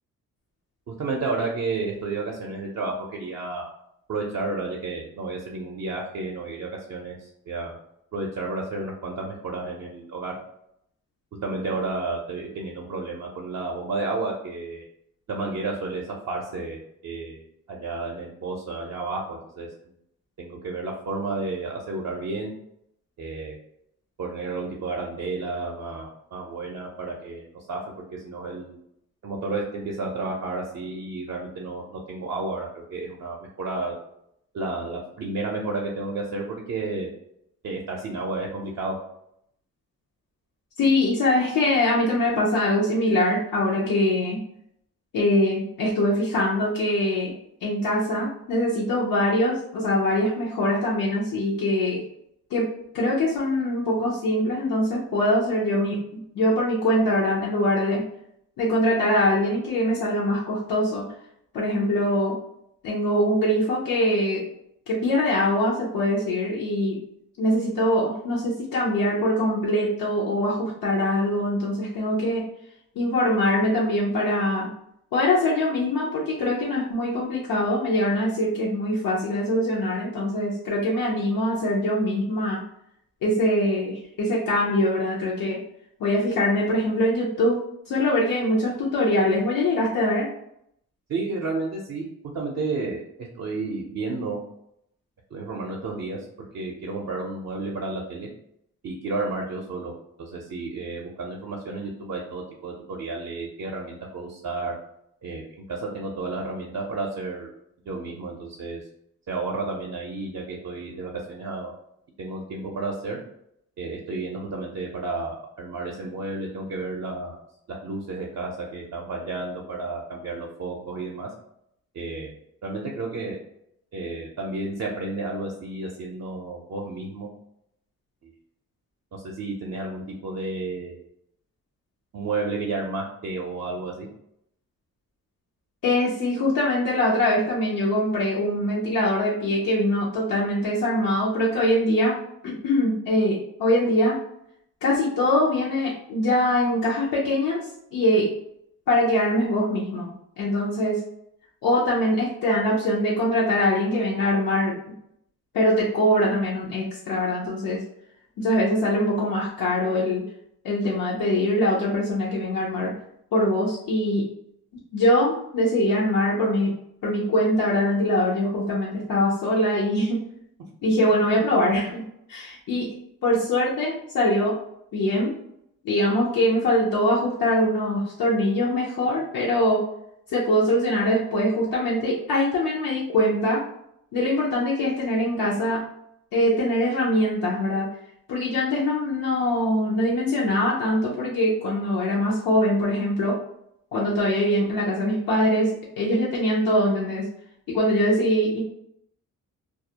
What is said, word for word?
Justamente ahora que estoy de vacaciones del trabajo quería aprovechar, ¿verdad? Ya que no voy a hacer ningún viaje, no voy a ir de vacaciones, voy a aprovechar para hacer unas cuantas mejoras en el hogar. Justamente ahora estoy teniendo un problema con la bomba de agua, que la manguera suele zafarse eh, allá en el pozo, allá abajo, entonces tengo que ver la forma de asegurar bien, eh, poner algún tipo de arandela más, más buena para que no zafe, porque si no el, el motor este empieza a trabajar así y realmente no, no tengo agua. Ahora creo que es una mejora, la, la primera mejora que tengo que hacer porque eh, estar sin agua es complicado. Sí, y sabes que a mí también me pasa algo similar ahora que eh, estuve fijando que en casa necesito varios, o sea, varias mejoras también así que, que creo que son un poco simples, entonces puedo hacer yo mi, yo por mi cuenta, ¿verdad? En lugar de, de contratar a alguien y que me salga más costoso. Por ejemplo, tengo un grifo que, que pierde agua, se puede decir, y necesito, no sé si cambiar por completo o ajustar algo, entonces tengo que informarme también para poder hacer yo misma porque creo que no es muy complicado. Me llegaron a decir que es muy fácil de solucionar, entonces creo que me animo a hacer yo misma ese, ese cambio, ¿verdad? Creo que voy a fijarme, por ejemplo, en YouTube. Suelo ver que hay muchos tutoriales. ¿Vos ya llegaste a ver? Sí, realmente sí, justamente estoy viendo, me estuve informando estos días porque quiero comprar un mueble para la tele y quiero armar yo solo. Entonces, sí, eh, buscando información en YouTube hay todo tipo de tutoriales, qué herramientas puedo usar. Eh, en casa tengo todas las herramientas para hacer yo mismo, entonces se ahorra también ahí, ya que estoy de vacaciones ah, y tengo un tiempo para hacer. Eh, estoy viendo justamente para armar ese mueble, tengo que ver las, las luces de casa que están fallando para cambiar los focos y demás. Eh, realmente creo que eh, también se aprende algo así haciendo vos mismo. Y no sé si tenés algún tipo de mueble que ya armaste o algo así. Eh, sí, justamente la otra vez también yo compré un ventilador de pie que vino totalmente desarmado. Creo que hoy en día, eh, hoy en día casi todo viene ya en cajas pequeñas y eh, para que armes vos mismo. Entonces, o también eh, te dan la opción de contratar a alguien que venga a armar, pero te cobra también un extra, ¿verdad? Entonces, muchas veces sale un poco más caro el, el tema de pedirle a otra persona que venga a armar por vos. Y yo decidí armar por mi, por mi cuenta, ¿verdad? El ventilador. Yo justamente estaba sola y dije, bueno, voy a probar. Y por suerte salió bien. Digamos que me faltó ajustar algunos tornillos mejor, pero se pudo solucionar después. Justamente ahí también me di cuenta de lo importante que es tener en casa, eh, tener herramientas, ¿verdad? Porque yo antes no, no, no dimensionaba tanto porque cuando era más joven, por ejemplo, cuando todavía vivía en la casa de mis padres, ellos ya tenían todo, ¿entendés? Y cuando yo decidí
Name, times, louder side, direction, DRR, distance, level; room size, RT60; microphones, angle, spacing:
voice 1, 0.9-3.7 4.1-7.7 8.1-10.3 11.4-14.8 15.3-19.7 20.4-22.5 23.2-23.6 24.2-27.8 28.1-28.8 29.2-33.9 34.5-37.1 37.6-39.0 91.1-92.1 92.3-94.4 95.3-98.3 98.8-99.9 100.2-104.7 105.2-107.5 107.9-108.8 109.3-111.8 112.2-113.2 113.8-117.4 117.7-121.3 121.9-123.4 123.9-127.3 128.2-128.3 129.1-131.0 132.1-134.1 171.3-171.4, right 3 dB, 55° right, -2 dB, 0.5 m, -31 dB
voice 2, 40.8-44.4 45.1-47.3 47.6-52.0 52.5-52.7 52.9-56.0 56.3-58.0 58.6-61.0 61.5-62.3 62.8-64.4 64.9-67.0 67.4-72.5 73.0-74.7 75.1-82.6 83.2-85.6 86.0-87.6 87.9-90.3 135.8-142.2 142.4-144.2 144.8-147.6 147.9-148.3 148.9-150.1 150.4-151.0 151.6-154.8 155.5-157.8 158.4-160.2 160.6-162.9 163.3-164.2 164.9-166.7 167.0-170.2 170.8-172.0 172.3-172.9 173.2-174.6 174.9-175.3 175.8-179.8 180.3-183.6 184.1-185.8 186.3-187.9 188.3-193.4 193.9-197.2 197.7-198.6, left 1 dB, 85° left, -5 dB, 0.6 m, -23 dB
2.3 x 2.0 x 2.7 m, 0.74 s
cardioid pair, 95°, 33 cm